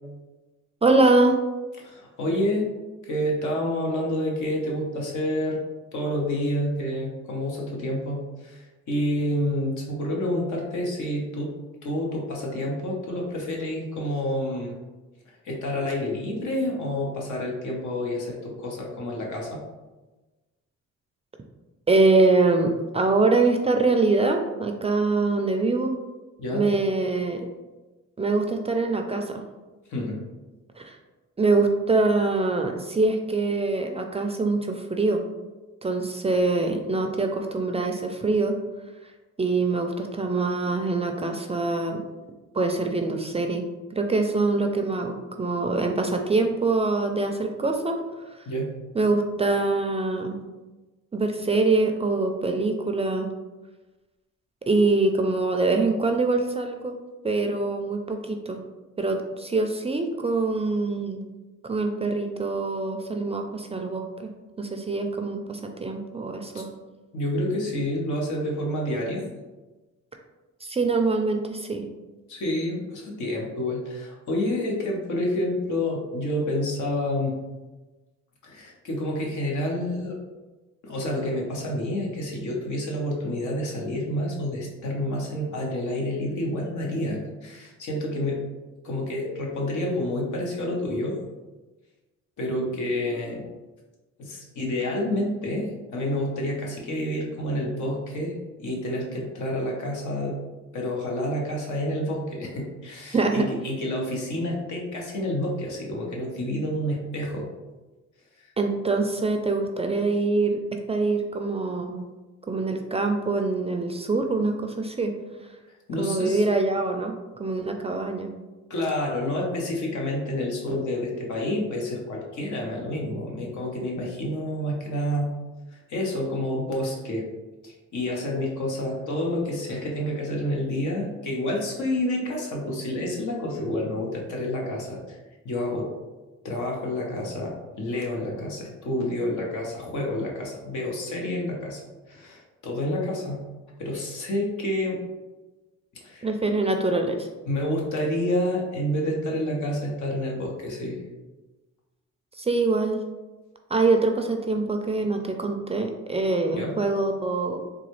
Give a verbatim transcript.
Hola, Oye, que estábamos hablando de qué te gusta hacer todos los días, que cómo usas tu tiempo. Y mm, se me ocurrió preguntarte si tú, tú tus pasatiempos, tú los prefieres como mm, estar al aire libre o pasar el tiempo y hacer tus cosas como en la casa. em, ahora en esta realidad, acá donde vivo, ¿Ya? me, me gusta estar en la casa. Me gusta, si es que acá hace mucho frío, entonces no estoy acostumbrada a ese frío y me gusta estar más en la casa, puede ser viendo series. Creo que eso es lo que me hago, como en pasatiempo de hacer cosas, ¿Ya? me gusta ver series o películas. Y como de vez en cuando igual salgo, pero muy poquito. Pero sí o sí con, con el perrito salimos a pasear al bosque. No sé si es como un pasatiempo o eso. Yo creo que sí, lo haces de forma diaria. Sí, normalmente sí. Sí, un pasatiempo igual. Oye, es que por ejemplo, yo pensaba mm, que como que en general, o sea, lo que me pasa a mí es que si yo tuviese la oportunidad de salir más o de estar más en, en el aire libre, igual lo haría. Siento que me, como que respondería algo muy parecido a lo tuyo, pero que s- idealmente a mí me gustaría casi que vivir como en el bosque y tener que entrar a la casa, pero ojalá la casa en el bosque y que, y que la oficina esté casi en el bosque, así como que nos divida un espejo. Entonces, ¿te gustaría ir, estar ir como, como en el campo, en el sur, una cosa así? No Como sé vivir si, allá o no, como en una cabaña. claro, no específicamente en el sur de, de este país, puede ser cualquiera, me da lo mismo. Me, como que me imagino más que nada eso, como bosque y hacer mis cosas, todo lo que sea que tenga que hacer en el día, que igual soy de casa, pues si la- esa es la cosa, igual me gusta estar en la casa. Yo hago trabajo en la casa, leo en la casa, estudio en la casa, juego en la casa, veo serie en la casa, todo en la casa. Pero sé que Prefieres naturaleza. me gustaría, en vez de estar en la casa, estar en el bosque, sí. Sí, igual. Hay otro pasatiempo que no te conté. Eh, ¿Ya? juego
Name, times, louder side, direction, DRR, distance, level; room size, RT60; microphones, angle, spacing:
voice 1, 0.8-1.4 21.9-26.0 26.5-27.5 28.2-29.4 30.8-31.0 31.4-35.2 35.8-38.6 39.0-39.1 39.4-42.0 42.5-43.7 43.9-48.0 48.3-48.4 48.9-50.4 51.1-53.3 54.7-57.0 57.2-58.6 59.0-61.2 61.6-64.3 64.6-66.7 70.6-71.9 103.1-103.5 108.6-110.6 110.9-112.1 112.5-115.1 116.0-117.1 117.4-118.3 146.2-147.3 152.4-153.0 153.7-157.6, right 3 dB, 20° right, 4 dB, 0.3 m, -24 dB
voice 2, 1.8-2.7 3.0-5.6 5.9-11.5 11.8-14.7 15.3-19.6 26.4-26.6 29.9-30.2 48.5-48.7 66.5-66.6 67.1-69.3 72.3-77.3 78.4-80.2 80.8-88.4 88.8-91.2 92.4-93.4 94.2-100.4 100.7-107.5 108.4-108.5 115.9-116.4 118.7-125.3 125.7-127.2 127.6-135.2 135.4-135.9 136.4-141.8 142.1-143.4 143.8-145.0 146.0-146.3 147.5-151.0 156.5-156.7, left 1 dB, 75° left, -1 dB, 1.0 m, -29 dB
3.9 x 2.3 x 3.1 m, 1.2 s
cardioid pair, 80°, 29 cm